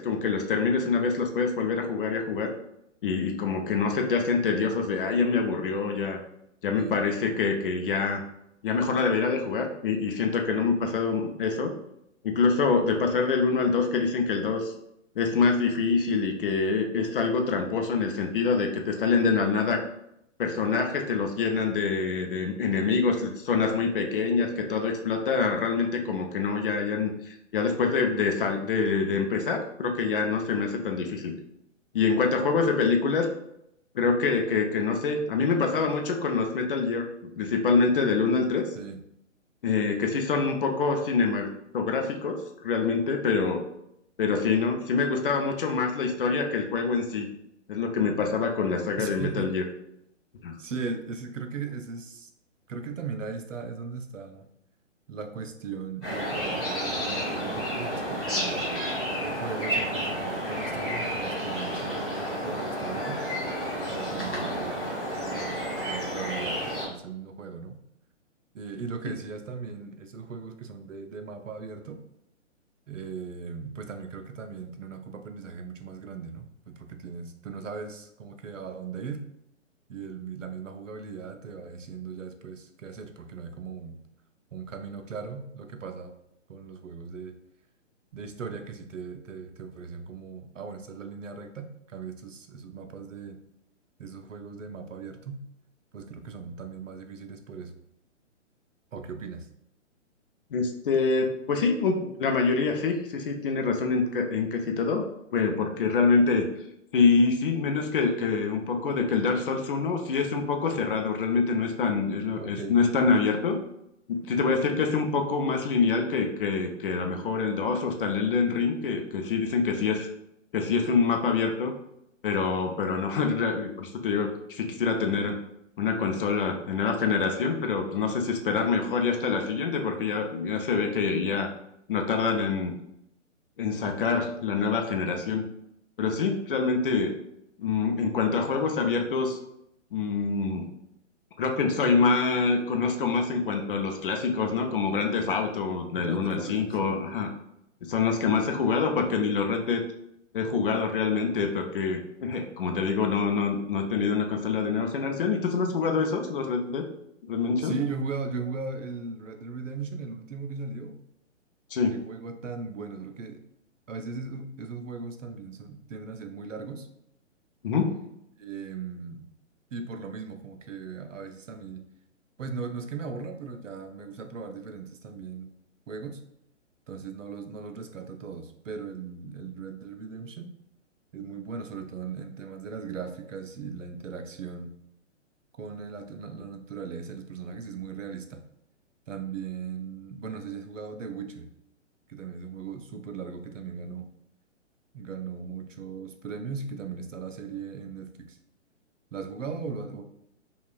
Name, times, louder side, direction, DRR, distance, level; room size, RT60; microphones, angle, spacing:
voice 1, 0.0-2.5 3.0-6.2 6.6-8.2 8.6-11.7 12.2-14.7 15.2-19.8 20.4-31.4 31.9-33.3 33.9-38.8 39.6-43.6 44.2-47.3 47.7-49.6 50.4-50.6 100.5-105.0 105.3-106.5 106.9-113.6 114.1-120.1 120.5-121.7 122.2-125.4 125.8-131.5 131.9-132.8 133.6-135.4 136.0-137.1 137.6-139.4 139.9-140.7 141.4-147.3 147.8-149.8 150.3-156.8 157.2-157.8 161.7-162.0 167.6-168.0, left 5 dB, 45° left, 4 dB, 0.6 m, -26 dB
voice 2, 49.0-49.5 50.6-52.3 52.7-54.5 55.1-58.7 59.2-63.2 63.8-64.9 65.2-67.8 68.5-72.0 72.9-79.2 79.9-84.0 84.5-86.1 86.5-87.3 88.1-93.4 94.0-95.4 95.9-97.8 98.9-99.5 112.4-112.8 146.0-146.9 157.6-161.0 161.9-163.4 163.9-166.9 168.4-169.3 169.7-171.8 172.4-175.5 175.9-176.2 176.9-180.5 181.1-184.7 185.6-188.4 189.1-191.5 192.1-194.1 194.9-198.4 199.1-200.0, right 5 dB, 80° right, 6 dB, 0.6 m, -38 dB
sound 1, 56.0-66.8, equal, ahead, 0.4 m, -31 dB
5.3 x 2.4 x 2.3 m, 0.79 s
figure-of-eight pair, 130°, 38 cm